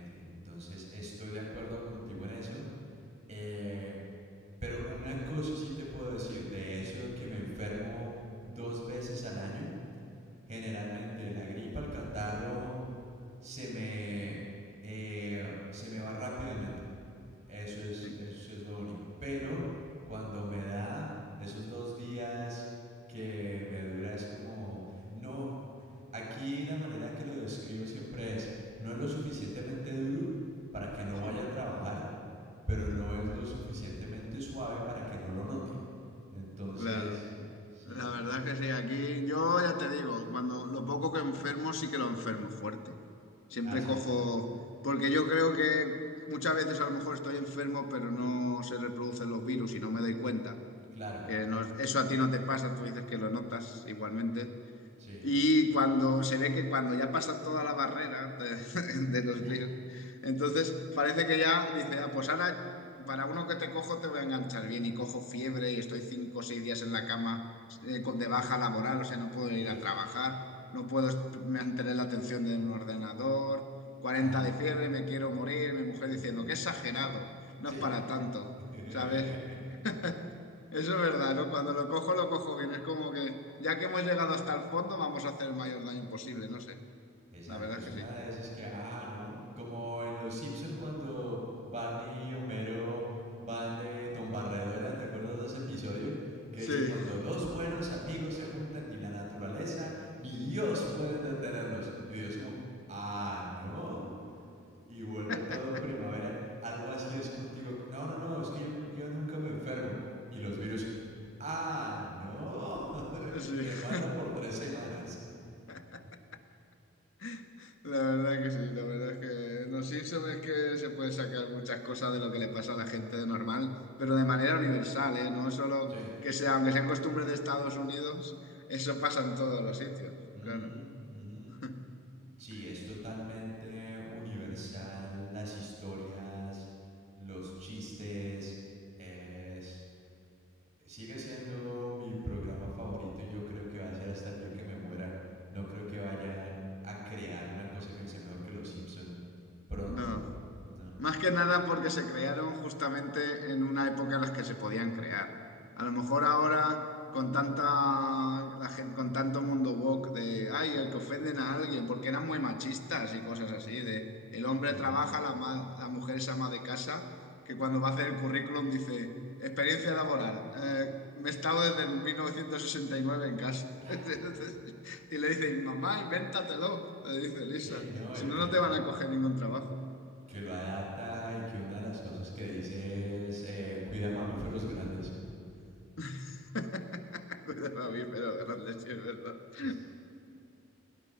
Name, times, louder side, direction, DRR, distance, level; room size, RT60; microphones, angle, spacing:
voice 1, 0.0-2.7 3.3-4.0 4.6-8.1 8.4-9.7 10.5-12.8 13.4-14.4 14.8-16.7 17.5-19.0 19.2-19.6 20.1-21.1 21.4-22.7 23.1-25.5 26.1-30.3 30.7-32.0 32.7-35.8 36.3-37.2 37.7-38.1 41.3-41.5 43.6-44.0 50.9-51.2 55.0-55.3 59.4-59.5 69.5-70.1 74.1-74.5 75.9-76.5 77.7-77.9 78.7-79.5 87.3-91.4 91.7-93.1 93.4-96.1 96.5-102.5 102.9-104.1 104.9-109.9 110.3-110.9 111.4-115.2 125.9-126.1 130.3-131.5 132.4-136.7 137.2-138.5 139.0-139.8 140.8-145.1 145.5-146.6 146.8-149.2 149.7-150.2 150.6-150.9 164.7-165.0 173.8-174.2 177.7-178.6 180.3-185.1 189.6-189.8, equal, 35° right, -1 dB, 6.9 m, -39 dB
voice 2, 36.8-37.2 37.9-43.0 43.5-44.5 44.8-45.9 46.3-50.6 51.3-54.5 55.2-62.6 63.0-67.4 67.8-70.5 70.7-73.7 74.0-77.3 77.6-78.5 78.9-79.6 79.8-80.3 80.7-86.8 87.5-88.1 96.7-97.1 105.3-105.6 113.3-114.1 115.7-116.0 117.2-125.9 126.2-128.3 128.7-130.1 130.5-130.7 131.6-132.0 149.9-150.3 151.0-155.3 155.8-156.8 157.1-167.1 167.5-169.1 169.4-177.9 178.1-179.8 186.0-189.7, left 2 dB, 85° left, 6 dB, 1.9 m, -33 dB
28.5 x 22.5 x 6.0 m, 2.7 s
head